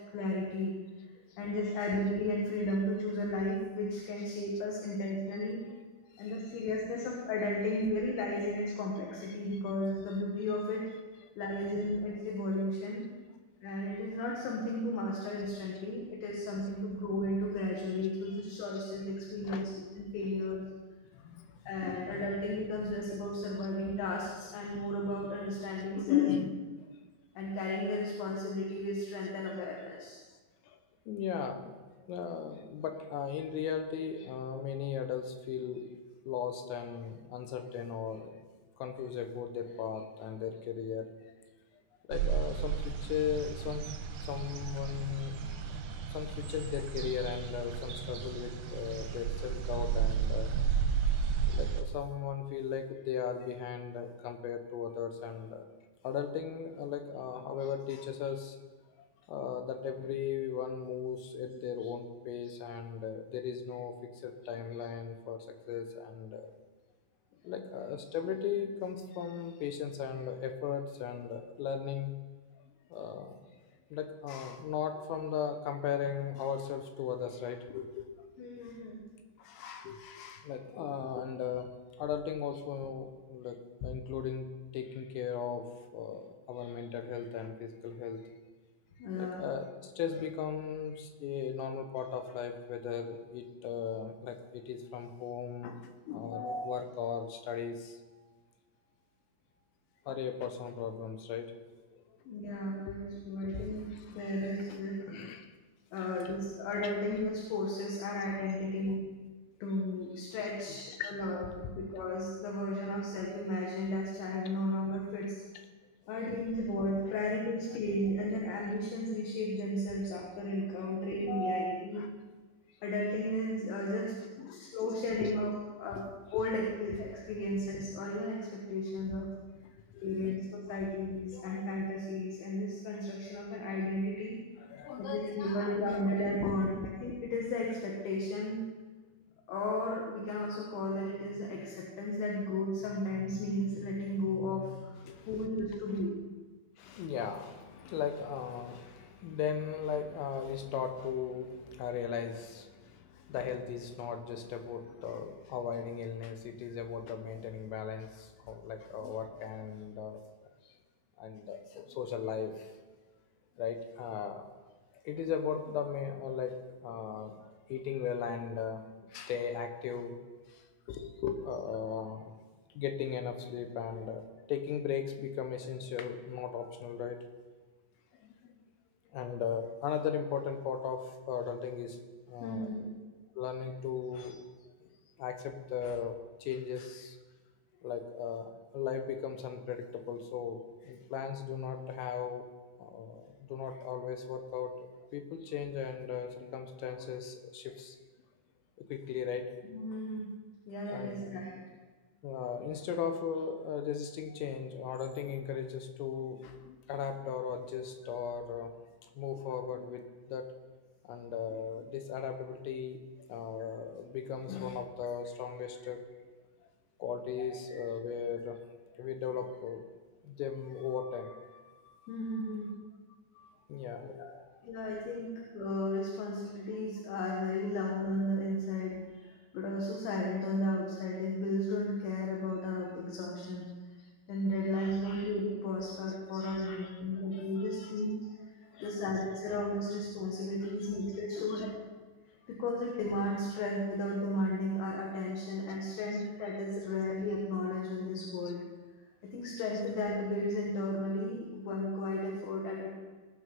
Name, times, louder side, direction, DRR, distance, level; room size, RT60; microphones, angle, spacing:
voice 1, 0.1-0.7 1.4-5.6 6.2-10.8 11.4-13.0 13.6-20.6 21.7-26.2 27.4-30.2 78.4-79.0 89.0-89.4 96.3-96.7 102.3-105.0 105.9-109.0 109.6-115.4 116.1-122.0 122.8-125.5 125.8-126.0 126.3-129.3 130.0-130.4 130.7-134.4 135.0-136.7 137.0-138.6 139.5-146.2 182.4-182.9 199.7-200.3 200.7-201.6 217.7-217.8 222.1-222.7 224.0-224.1 224.6-229.3 229.5-233.7 234.3-238.1 238.8-241.7 242.5-248.6 249.3-253.0, left 1 dB, 70° left, -2 dB, 3.6 m, -34 dB
voice 2, 4.7-5.1 5.7-5.8 6.1-6.8 7.8-7.9 9.5-9.6 10.1-10.2 10.5-10.6 11.2-11.6 18.6-18.8 19.4-19.7 20.2-20.4 21.1-22.0 23.6-23.7 24.5-24.6 25.9-27.0 29.2-29.6 30.6-30.8 31.1-31.8 32.1-35.9 36.3-38.4 38.8-41.1 42.1-43.9 44.2-45.6 46.1-50.5 51.1-51.2 51.5-55.7 56.0-58.6 59.0-63.9 64.2-66.5 67.4-72.1 72.9-73.6 73.9-78.2 78.6-78.7 79.4-81.7 82.0-85.7 85.9-88.2 89.2-98.0 100.1-101.5 101.9-102.0 102.8-103.0 103.4-104.4 104.7-105.5 106.0-106.1 106.8-106.9 108.8-109.0 110.4-111.7 112.0-112.1 116.1-116.4 117.1-117.4 117.6-117.8 119.9-120.0 120.9-121.0 122.0-122.3 124.4-124.6 124.9-125.4 125.9-126.6 126.9-127.0 127.3-127.4 129.6-130.4 130.7-130.9 131.3-131.6 134.6-136.1 136.4-136.7 144.9-145.5 145.9-146.0 146.8-160.2 160.6-160.8 161.2-162.7 163.6-164.5 165.1-166.6 166.8-168.8 169.1-170.2 170.5-172.3 172.8-177.2 178.2-178.6 179.1-182.0 182.3-183.0 183.4-184.4 185.2-187.2 187.8-192.4 192.8-194.7 195.1-198.0 198.8-199.5 200.9-201.3 202.2-208.7 209.2-210.5 211.1-213.0 213.3-216.0 217.0-218.6 218.9-219.9 220.2-222.6 223.4-224.7 227.6-227.7 234.7-235.0 236.4-237.0 237.3-239.3 240.6-241.0 241.3-241.9 244.0-244.1 246.0-246.2 248.5-248.6 249.7-249.8, left 8 dB, 85° left, 7 dB, 3.6 m, -38 dB
sound 1, 42.1-51.8, right 7 dB, 75° right, 2.2 m, -33 dB
19.0 x 6.5 x 5.4 m, 1.3 s
omnidirectional pair, 5.8 m